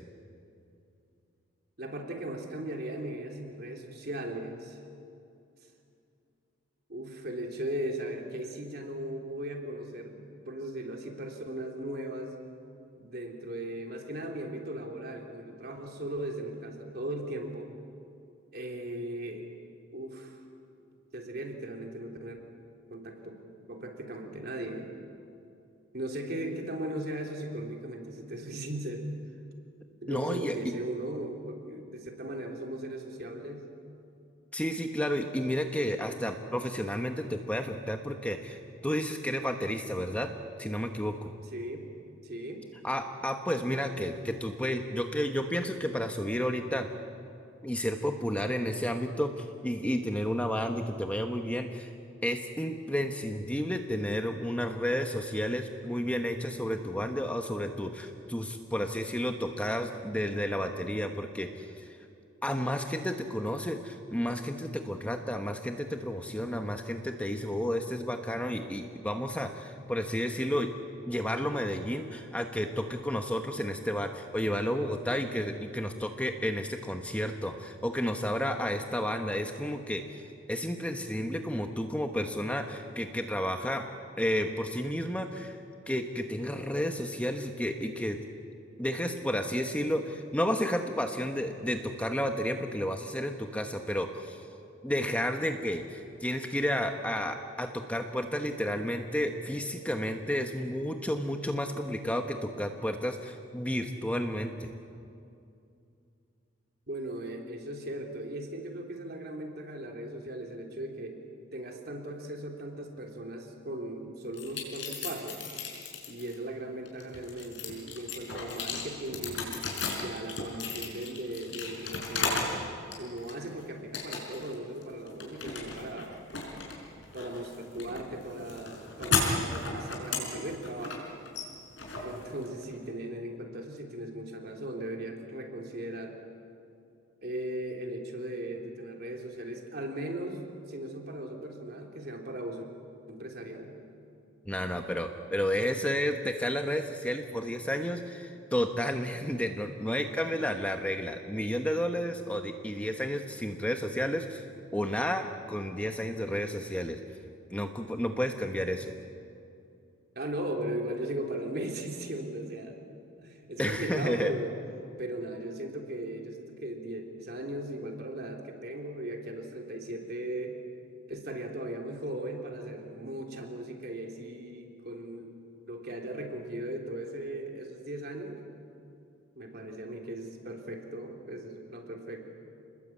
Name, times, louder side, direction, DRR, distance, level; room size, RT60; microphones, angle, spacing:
voice 1, 1.8-4.8 6.9-12.4 13.0-17.7 18.5-19.5 19.9-20.4 21.1-22.4 22.9-23.4 23.7-24.9 25.9-29.1 30.0-33.6 41.5-41.9 42.2-42.6 106.9-111.2 111.5-115.4 116.1-119.6 119.9-122.5 123.0-126.2 127.1-131.1 131.9-136.2 137.2-142.7 143.1-143.7 160.2-162.7 163.2-164.6 165.0-170.5 171.1-175.3 175.7-178.4 179.4-182.2, right 1 dB, 55° right, 2 dB, 3.5 m, -38 dB
voice 2, 30.1-30.7 34.5-40.3 40.6-41.3 42.8-46.9 47.6-51.9 52.2-61.9 62.4-70.7 71.1-80.2 80.5-83.9 84.2-85.6 85.9-88.2 88.8-94.5 94.8-104.7 144.4-154.5 154.7-157.0 157.5-158.9 163.6-164.3, equal, 5° left, 5 dB, 1.2 m, -31 dB
sound 1, 114.3-116.3 116.9-122.6 122.9-123.5 123.9-124.5 124.8-132.7, left 4 dB, 65° left, 5.4 m, -35 dB
29.0 x 20.5 x 8.8 m, 2.5 s
head